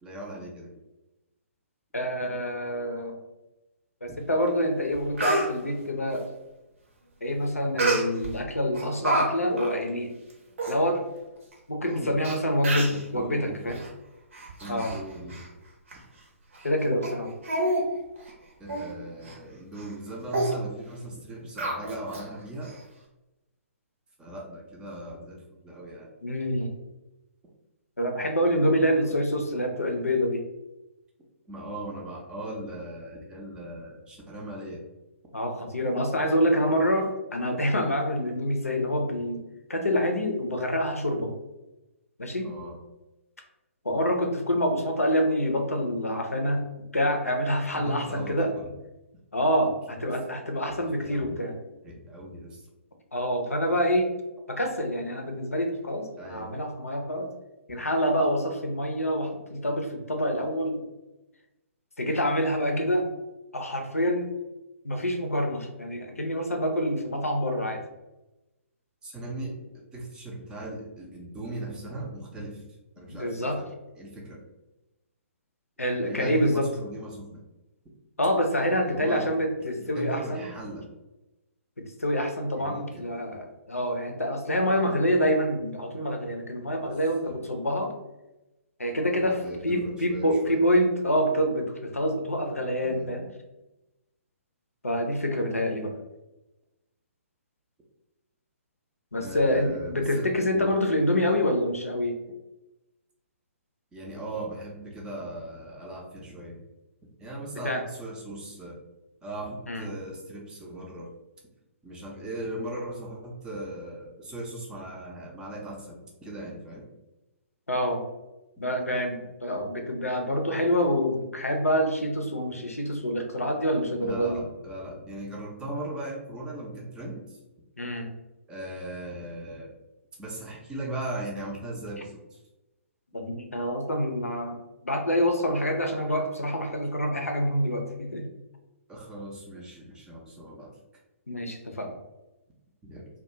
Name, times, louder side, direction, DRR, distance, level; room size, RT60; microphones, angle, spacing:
voice 1, 0.0-0.7 11.9-12.2 12.7-13.7 14.6-15.4 18.6-22.7 24.2-26.1 28.8-29.2 31.5-34.8 42.4-42.8 47.7-48.7 51.0-51.4 51.8-52.6 56.2-56.5 69.0-69.5 69.9-72.6 73.0-73.7 74.0-74.4 76.0-77.4 78.8-79.3 79.8-80.9 82.5-83.0 87.2-87.3 89.4-90.6 92.8-93.2 99.2-100.7 103.9-106.6 107.0-108.8 109.2-111.1 111.8-116.8 124.0-127.4 128.5-129.7 130.2-132.4 138.9-140.7 142.8-143.0, right 1 dB, 10° right, -2 dB, 0.5 m, -38 dB
voice 2, 1.9-3.2 4.0-6.3 7.2-10.1 10.7-11.0 11.7-13.8 14.7-14.9 16.6-17.3 26.2-26.7 28.0-30.4 35.3-39.4 39.7-41.3 42.2-42.5 43.8-46.7 46.9-48.5 49.3-51.5 53.1-54.1 54.5-57.3 57.7-60.8 62.0-63.1 63.5-64.3 64.8-67.8 73.1-73.6 75.8-76.7 78.2-80.5 81.8-87.9 88.8-93.3 94.8-96.0 99.1-102.2 107.5-107.8 109.7-109.9 117.7-118.0 118.6-124.4 127.8-128.1 133.1-138.3 141.3-141.9, equal, 85° left, 4 dB, 0.5 m, -26 dB
Speech, 4.5-4.6 4.9-5.5 7.8-8.3 8.7-9.3 9.6-9.7 10.3-10.4 10.6-10.7 11.5-11.6 12.2-12.3 12.6-13.0 13.7-13.9 14.3-15.0 15.3-15.5 15.9-16.0 16.5-16.7 17.0-17.1 17.4-17.8 18.2-18.3 18.7-18.9 19.2-19.4 19.8-19.9 20.3-20.5 21.6-22.2 22.6-22.7, right 2 dB, 65° right, 0.8 m, -28 dB
2.3 x 2.2 x 2.9 m, 1.0 s
figure-of-eight pair, 125°, 8 cm